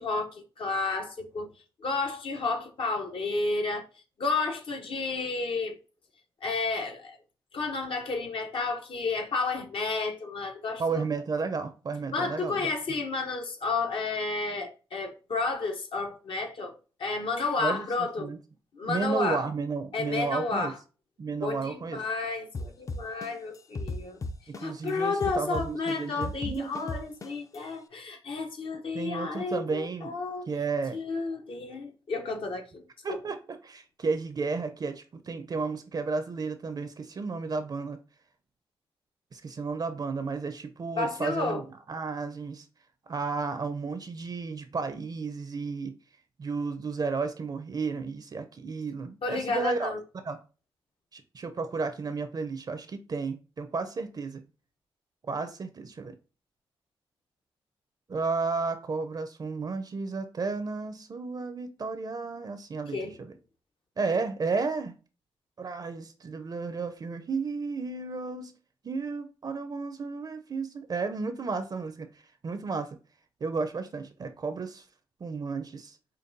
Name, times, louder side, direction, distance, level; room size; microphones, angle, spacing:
voice 1, 0.0-1.5 1.8-3.8 4.2-5.8 6.4-7.2 7.5-11.1 12.1-16.7 17.0-18.3 18.7-19.4 19.9-20.8 21.4-24.2 24.6-30.5 30.9-32.8 33.1-33.2 41.0-41.6 49.2-50.0 62.9-63.2, left 3 dB, 65° left, 0.8 m, -31 dB
voice 2, 10.8-12.6 17.6-17.9 18.2-18.4 18.9-20.7 21.2-22.0 24.5-27.0 28.9-30.1 30.5-31.0 33.0-38.0 39.3-42.7 43.1-46.0 46.4-49.9 50.2-50.4 51.1-54.4 55.3-56.1 58.1-63.4 64.0-64.9 65.6-68.5 68.8-73.0 73.4-74.8 75.2-76.0, right 4 dB, 45° right, 0.4 m, -33 dB
sound 1, 22.5-24.9 25.2-27.6, left 2 dB, 35° left, 0.4 m, -35 dB
5.2 x 2.3 x 2.6 m
cardioid pair, 75°, 10 cm